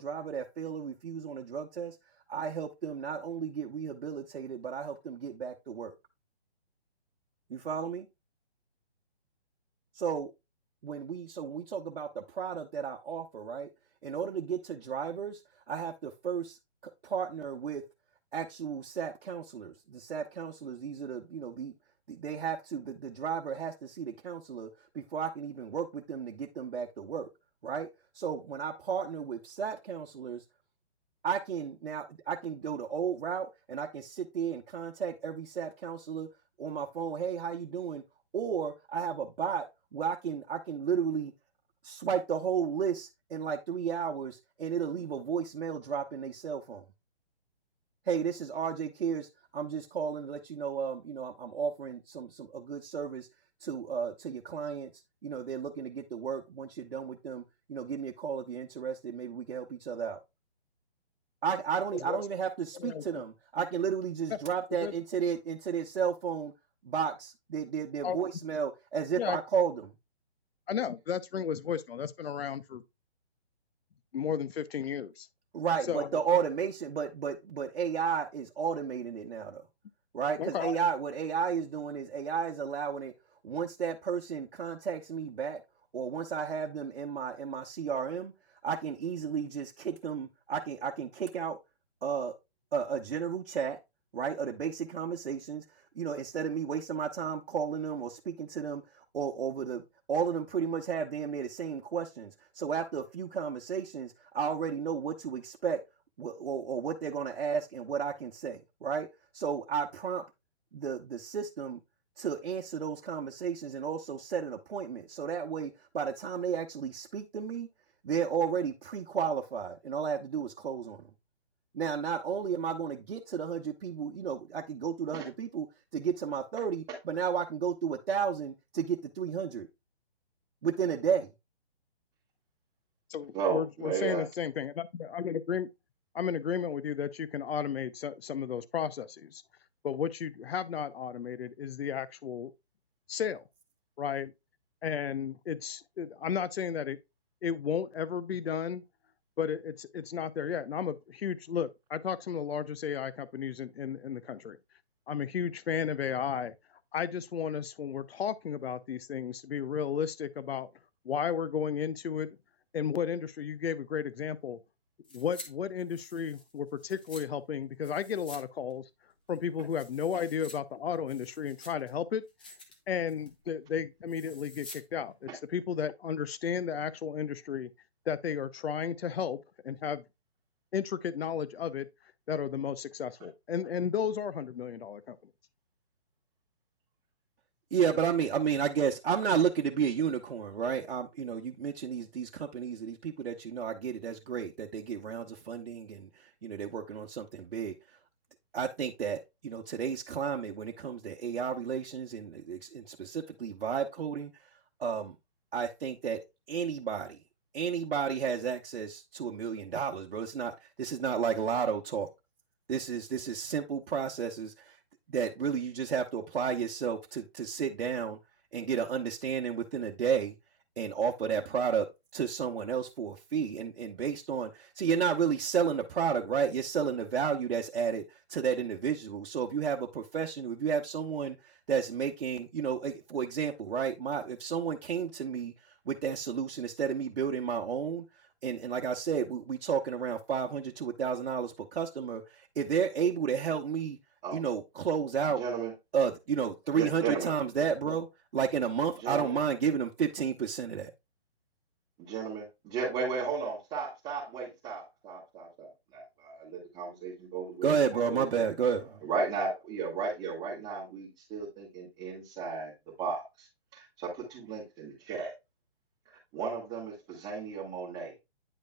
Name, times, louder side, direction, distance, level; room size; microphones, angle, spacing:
voice 1, 0.0-2.0 2.3-5.9 7.5-8.1 9.9-10.3 10.8-13.7 14.0-15.4 15.7-16.6 16.8-17.8 18.3-21.7 22.1-24.7 24.9-27.3 27.6-27.9 28.1-30.4 31.2-36.3 36.6-38.0 38.3-41.3 41.8-46.8 48.1-53.3 53.6-54.9 55.2-57.4 57.7-60.2 61.4-66.5 66.8-69.9 75.5-79.6 80.1-83.1 83.4-85.6 85.9-88.3 88.6-91.6 92.0-92.3 92.7-93.8 94.1-99.8 100.1-105.8 106.2-109.1 109.3-110.2 110.7-111.8 112.2-117.7 118.0-121.1 121.7-125.7 125.9-129.7 130.6-131.3 187.7-198.0 198.5-204.5 204.8-205.1 205.5-206.2 206.5-207.2 207.5-212.1 212.7-214.8 215.1-218.2 218.5-220.3 220.8-221.9 222.1-244.0 244.3-245.4 245.9-248.1 248.3-250.9 257.6-259.0, right 7 dB, 60° right, 1.0 m, -32 dB
voice 2, 70.7-72.8 74.1-75.3 75.9-76.1 80.4-80.8 133.1-135.7 136.1-139.4 139.8-142.5 143.1-143.4 144.0-144.3 144.8-147.0 147.4-148.8 149.4-154.6 155.1-156.5 156.9-160.7 161.0-162.3 162.7-164.6 165.1-168.8 169.3-172.2 172.9-177.7 178.1-180.0 180.7-181.9 182.3-185.2, left 8 dB, 65° left, 0.7 m, -33 dB
voice 3, 133.3-134.2 244.2-244.4 245.4-245.7 246.7-247.3 249.0-249.4 252.0-257.7 258.1-258.2 259.0-262.7 263.0-263.5 263.7-265.3 266.1-268.1, right 5 dB, 15° right, 1.9 m, -35 dB
sound 1, 165.0-165.5 165.8-167.2 167.8-168.4 168.7-168.8 169.3-170.5 170.9-171.9 172.3-172.8 173.1-173.4 174.1-174.8 175.1-175.2, left 2 dB, 10° left, 0.4 m, -49 dB
9.7 x 5.2 x 2.3 m
hypercardioid pair, 150°, 33 cm